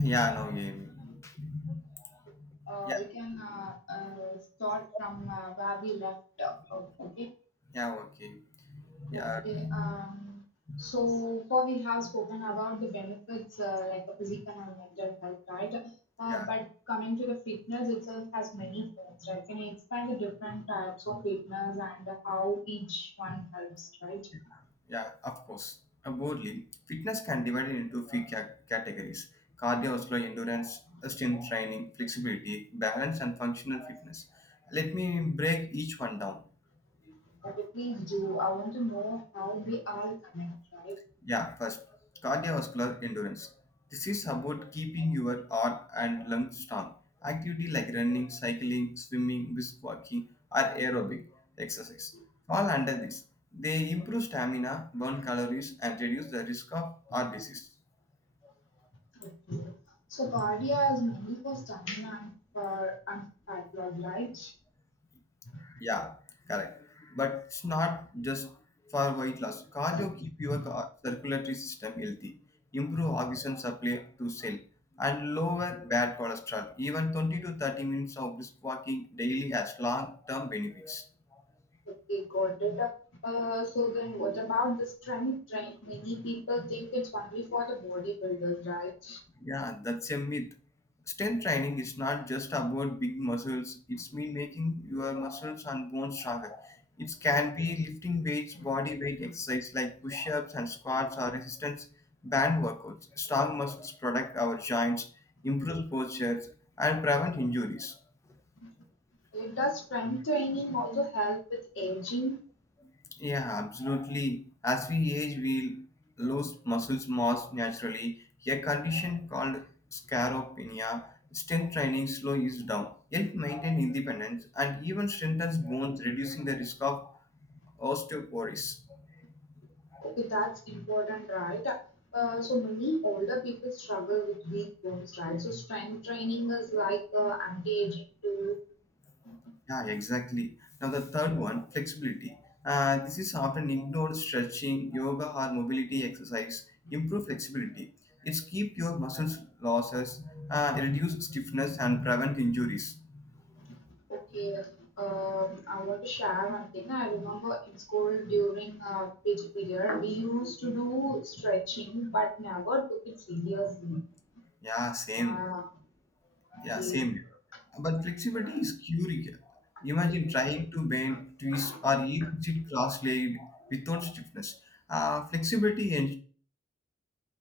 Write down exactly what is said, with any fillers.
Yeah, no game. Uh, Yeah, we can uh, uh, start from uh, where we left. Uh, okay. yeah, okay. Yeah, Okay. Um, so far we have spoken about the benefits uh, like a physical and mental health, right? Uh, yeah. but coming to the fitness itself has many forms, right? Can you explain the different types of fitness and how each one helps, right? Yeah, of course. Uh, broadly, fitness can divide it into few ca- categories: cardiovascular endurance, uh, strength training, flexibility, balance, and functional fitness. Let me break each one down. Okay, please do. I want to know how they all connect, right? Yeah, first, cardiovascular endurance. This is about keeping your heart and lungs strong. Activity like running, cycling, swimming, brisk walking, or aerobic exercise fall under this. They improve stamina, burn calories, and reduce the risk of heart disease. Okay. So cardio is mainly for stamina and for and fat loss, right? Yeah, correct. But it's not just for weight loss. Cardio keep your ca- circulatory system healthy, improve oxygen supply to cell, and lower bad cholesterol. Even twenty to thirty minutes of brisk walking daily has long-term benefits. Okay, got it. Uh, so then what about the strength training? Many people think it's only for the bodybuilders, right? Yeah, that's a myth. Strength training is not just about big muscles. It's mean making your muscles and bones stronger. It can be lifting weights, body weight exercise like push-ups and squats or resistance band workouts. Strong muscles protect our joints, improve postures, and prevent injuries. It does strength training also help with aging? Yeah, absolutely. As we age, we lose muscle mass naturally. A condition called scaropenia, strength training slows it down, help maintain independence, and even strengthens bones, reducing the risk of osteoporosis. Okay, that's important, right? Uh, so many older people struggle with weak bones, right? So strength training is like uh, anti-aging tool. Yeah, exactly. Now the third one, flexibility. Uh, this is often ignored. Stretching, yoga, or mobility exercise improve flexibility. It's keep your muscles losses, uh, reduce stiffness, and prevent injuries. Okay, um, I want to share one thing. I remember in school during uh, P T period, we used to do stretching, but never took it seriously. Yeah, same. Uh, Yeah, okay, same. But flexibility is curious. Imagine trying to bend, twist, or even sit cross-legged without stiffness. Uh, flexibility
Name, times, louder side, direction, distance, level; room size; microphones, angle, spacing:
voice 1, 0.0-3.1 7.7-8.4 8.7-10.0 10.7-10.8 16.3-16.5 24.5-24.6 24.9-25.8 26.0-29.3 29.6-34.2 34.7-36.4 37.1-37.6 41.2-41.8 42.2-43.5 43.9-51.2 51.6-52.1 52.5-53.2 53.5-57.7 65.6-66.2 66.5-68.5 68.9-72.4 72.7-74.6 75.0-81.1 81.3-81.4 89.4-90.5 91.1-101.9 102.2-105.1 105.4-108.0 109.4-109.5 113.1-115.9 116.2-127.2 127.8-129.0 129.9-130.0 139.7-140.5 140.8-142.4 142.6-146.6 146.9-147.9 148.2-153.2 164.6-165.5 166.5-167.2 167.7-169.4 169.8-174.6 174.9-176.1, left 2 dB, 15° left, 0.3 m, -32 dB
voice 2, 2.7-7.3 9.1-10.4 10.8-15.8 16.2-24.2 37.4-41.0 52.1-52.2 57.3-57.4 59.2-59.7 60.1-64.5 69.9-70.0 70.4-70.7 82.1-82.9 83.2-89.2 99.2-99.3 109.3-112.4 130.0-131.8 132.1-138.6 139.2-139.4 147.6-147.7 154.1-154.7 155.0-164.0 165.2-165.7 166.5-167.0 168.4-168.6 171.1-171.2 171.6-171.8, equal, 65° left, 1.0 m, -33 dB
3.5 x 2.5 x 4.5 m
head